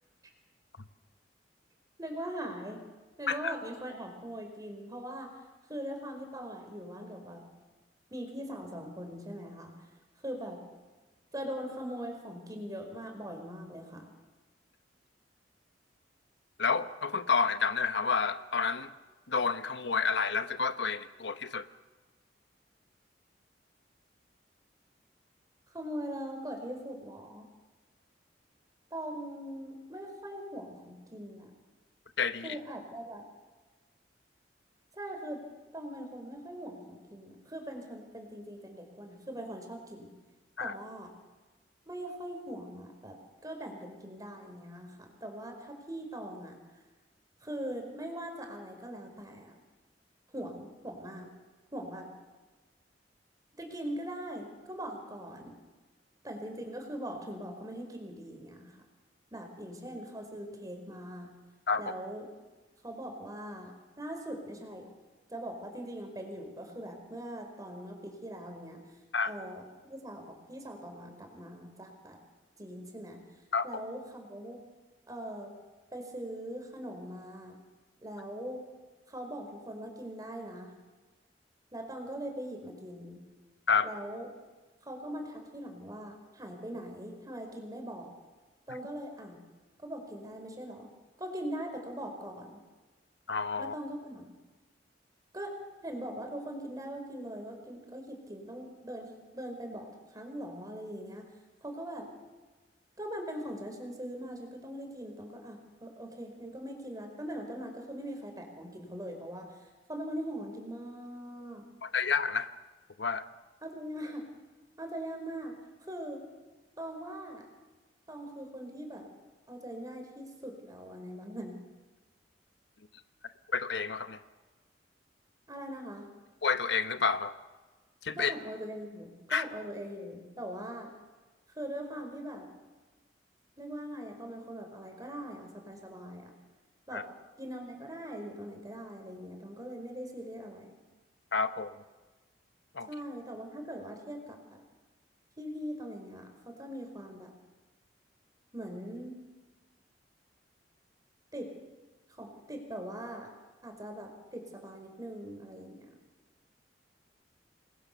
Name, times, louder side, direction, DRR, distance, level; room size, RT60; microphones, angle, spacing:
voice 1, 2.0-2.8 3.2-5.3 5.7-7.4 8.1-9.8 10.2-10.6 11.3-14.1 25.7-27.4 28.9-31.5 32.4-33.2 34.9-35.4 35.7-40.1 40.6-41.1 41.9-46.6 47.4-49.6 50.3-51.3 51.7-52.1 53.6-55.5 56.2-58.8 59.3-61.3 61.8-62.3 62.8-64.9 65.3-68.8 69.2-72.2 72.6-73.2 73.6-74.6 75.1-75.5 75.9-77.6 78.0-78.6 79.1-80.7 81.7-83.2 83.8-84.3 84.8-88.1 88.7-89.4 89.8-90.9 91.2-92.6 93.6-94.3 95.3-95.5 95.8-101.2 101.6-102.1 103.0-109.5 109.9-111.6 113.6-114.2 114.8-115.5 115.9-116.2 116.8-117.5 118.1-119.1 119.5-121.6 125.5-126.1 128.1-130.9 131.5-132.5 133.6-136.3 136.9-137.1 137.4-140.8 142.9-144.6 145.4-147.3 148.5-149.2 151.3-151.5 152.2-153.3 153.6-155.9, equal, 20° right, 4 dB, 4.9 m, -41 dB
voice 2, 16.6-18.9 19.3-21.7 32.2-32.6 40.6-40.7 61.7-61.8 69.1-69.3 73.5-73.8 83.7-83.9 93.3-93.7 111.8-112.5 113.0-113.2 123.5-124.2 126.4-127.3 128.0-128.3 129.3-129.4 136.9-137.0 141.3-141.7 142.7-142.9, left 5 dB, 75° left, 11 dB, 1.0 m, -29 dB
28.5 x 21.5 x 7.0 m, 1.2 s
head